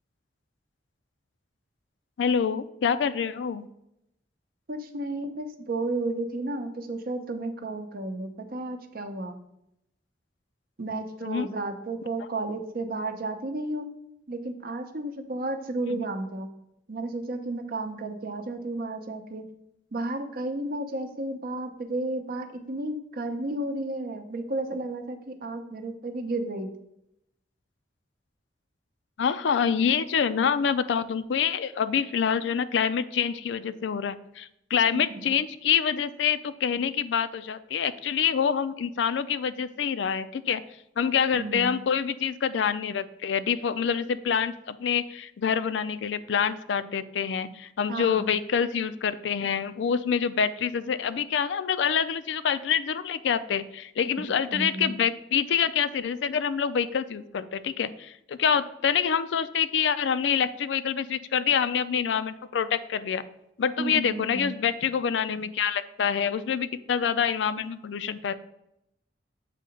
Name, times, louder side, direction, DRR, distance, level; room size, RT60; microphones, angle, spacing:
voice 1, 2.2-3.7 11.2-11.5 15.9-16.0 29.2-40.6 41.0-63.2 63.6-68.3, left 7 dB, 75° left, 14 dB, 0.4 m, -26 dB
voice 2, 4.7-9.4 10.8-13.9 14.3-16.5 16.9-19.4 19.9-26.7 34.9-35.4 41.4-41.8 47.9-48.4 54.5-55.0 63.8-64.6, right 2 dB, 55° right, 7 dB, 0.7 m, -32 dB
7.5 x 2.8 x 5.1 m, 0.81 s
head